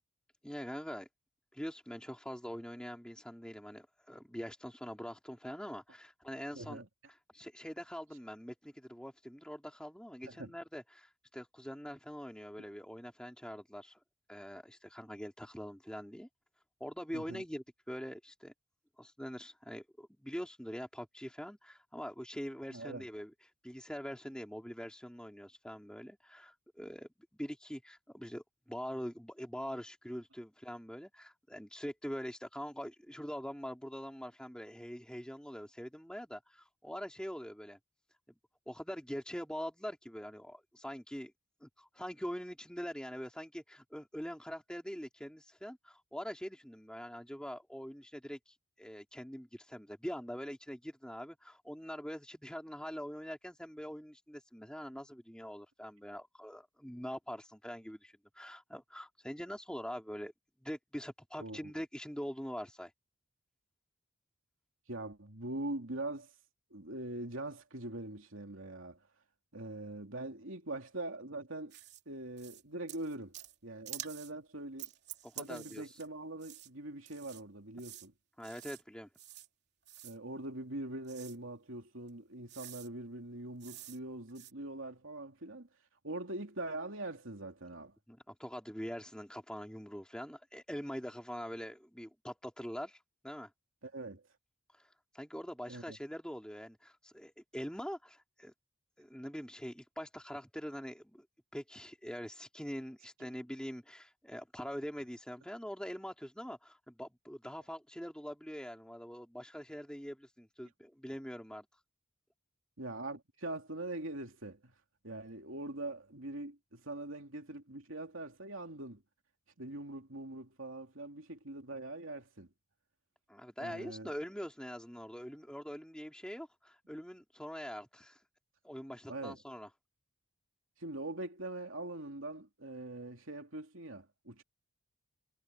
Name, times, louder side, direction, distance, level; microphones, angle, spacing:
voice 1, 0.4-1.1 1.5-6.8 7.3-14.0 14.3-16.3 16.8-18.5 19.0-23.3 23.6-37.8 38.3-38.4 38.7-41.3 41.6-60.3 60.6-62.9 75.2-75.8 78.4-79.1 88.1-93.0 93.2-93.5 94.7-94.9 95.1-98.5 99.0-101.2 101.5-111.6 123.3-128.2 128.6-129.7, equal, 5° left, 3.4 m, -44 dB
voice 2, 6.5-6.9 10.2-10.5 17.1-17.4 22.7-23.0 61.4-61.7 64.9-66.3 66.7-69.0 69.5-71.8 72.1-73.3 73.6-74.9 75.4-78.1 80.0-85.7 86.0-87.9 93.8-94.3 95.7-96.0 112.8-114.7 115.0-119.0 119.6-122.5 123.6-124.1 129.1-129.4 130.8-134.4, right 2 dB, 65° right, 3.0 m, -42 dB
sound 1, 71.7-72.0 72.4-72.6 72.9-73.5 73.9-74.3 74.8-76.1 76.4-76.7 77.1-77.4 77.8-78.1 78.4-78.8 79.1-79.5 79.9-80.2 81.0-81.4 82.1-82.2 82.5-82.9 83.6-84.0 84.3-84.5, right 13 dB, 50° right, 3.8 m, -48 dB
head